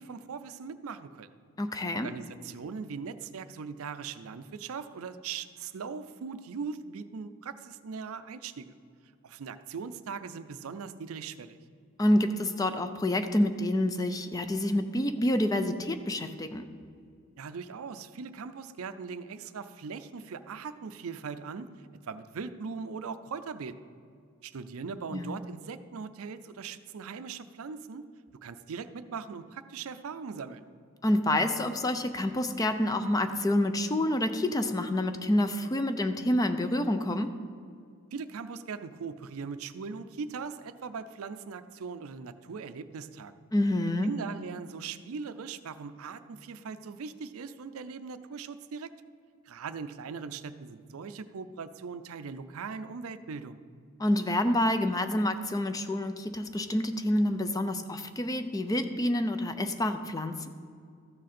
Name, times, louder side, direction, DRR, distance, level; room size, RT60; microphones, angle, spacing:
voice 1, 0.0-1.3 1.9-8.7 9.2-11.6 17.4-23.8 24.4-28.0 28.4-30.6 38.1-43.3 44.0-48.9 49.4-53.6, right 5 dB, 75° right, 12 dB, 0.5 m, -40 dB
voice 2, 1.6-2.1 12.0-16.7 25.1-25.4 31.0-37.3 43.5-44.1 54.0-60.5, left 1 dB, 15° left, 9 dB, 0.4 m, -28 dB
14.0 x 6.4 x 4.2 m, 2.3 s
head